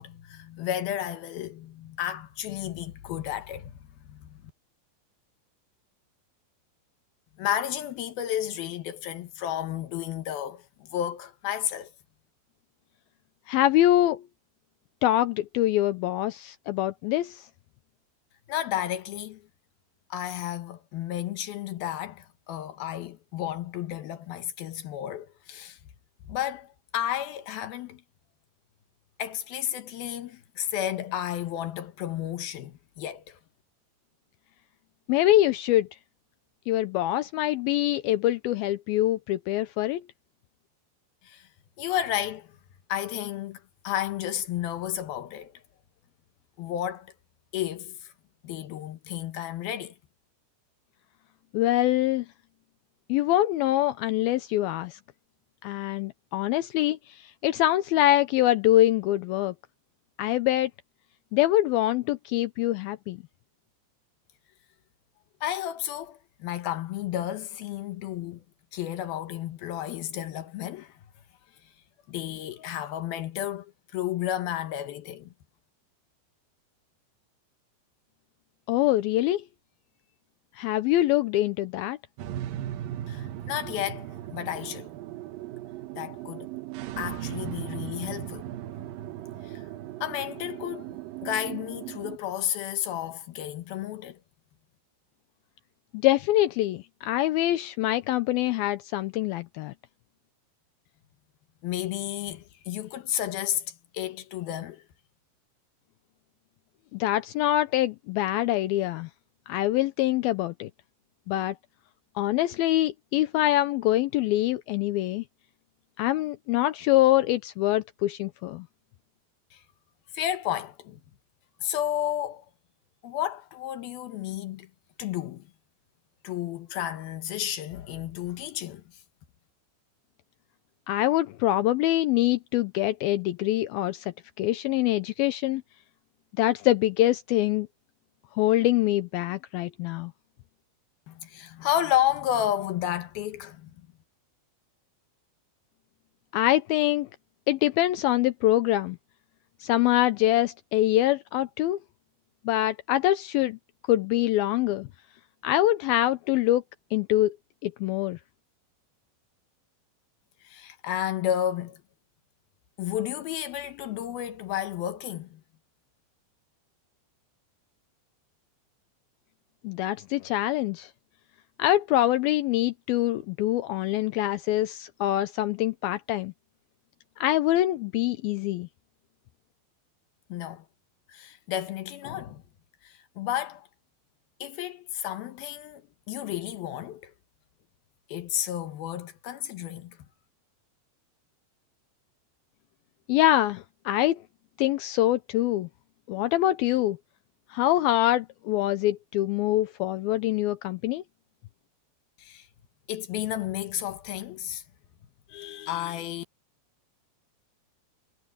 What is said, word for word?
whether I will actually be good at it. Managing people is really different from doing the work myself. Have you talked to your boss about this? Not directly, I have mentioned that uh, I want to develop my skills more, but I haven't explicitly said I want a promotion yet. Maybe you should. Your boss might be able to help you prepare for it. You are right. I think I'm just nervous about it. What if they don't think I'm ready? Well, you won't know unless you ask. And honestly, it sounds like you are doing good work. I bet they would want to keep you happy. I hope so. My company does seem to care about employees' development. They have a mentor program and everything. Oh, really? Have you looked into that? Not yet, but I should. That could actually be really helpful. A mentor could guide me through the process of getting promoted. Definitely. I wish my company had something like that. Maybe you could suggest it to them. That's not a bad idea. I will think about it. But honestly, if I am going to leave anyway, I'm not sure it's worth pushing for. Fair point. So, what would you need to do to transition into teaching? I would probably need to get a degree or certification in education. That's the biggest thing holding me back right now. How long uh, would that take? I think it depends on the program. Some are just a year or two, but others should could be longer. I would have to look into it more. And um, would you be able to do it while working? That's the challenge. I would probably need to do online classes or something part time. I wouldn't be easy. No, definitely not. But if it's something you really want, it's uh, worth considering. Yeah, I think so too. What about you? How hard was it to move forward in your company? It's been a mix of things. I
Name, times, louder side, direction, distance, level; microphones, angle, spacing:
voice 1, 0.0-3.7 4.1-4.4 7.4-11.9 18.5-19.4 20.1-25.8 26.3-28.0 29.2-33.4 41.2-41.5 41.8-42.5 42.9-45.5 46.6-47.1 47.5-48.1 48.4-49.9 65.4-68.4 68.7-70.9 72.1-75.3 83.1-84.1 84.3-84.9 86.0-86.5 87.0-88.5 89.4-89.6 90.0-94.2 101.6-104.8 119.5-119.6 120.1-121.0 121.6-122.5 123.0-124.7 125.0-125.4 126.2-128.8 141.1-143.7 160.4-161.8 162.8-165.4 180.3-180.6 181.1-182.4 182.8-183.7 184.4-187.1 188.1-190.0 202.2-202.5 202.9-204.6 205.3-206.2, left 11 dB, 70° left, 2.6 m, -32 dB
voice 2, 13.5-14.3 15.0-17.5 35.1-35.9 36.7-40.1 51.5-52.3 53.1-55.0 55.6-59.5 60.2-60.7 61.3-63.2 78.7-79.4 80.6-82.0 95.9-99.7 106.9-109.1 109.5-110.7 111.3-111.6 112.2-115.2 116.0-118.7 130.9-135.6 136.3-137.7 138.4-140.1 146.3-147.1 147.5-149.0 149.6-151.8 152.5-153.6 153.9-154.9 155.4-156.6 156.9-157.4 157.6-158.2 169.6-170.9 171.6-176.3 177.2-178.7 193.1-194.2 194.6-195.7 196.1-197.0 197.5-201.0, left 15 dB, 85° left, 2.1 m, -24 dB
sound 1, 82.2-92.2, right 12 dB, 75° right, 2.2 m, -37 dB
omnidirectional pair, 5.3 m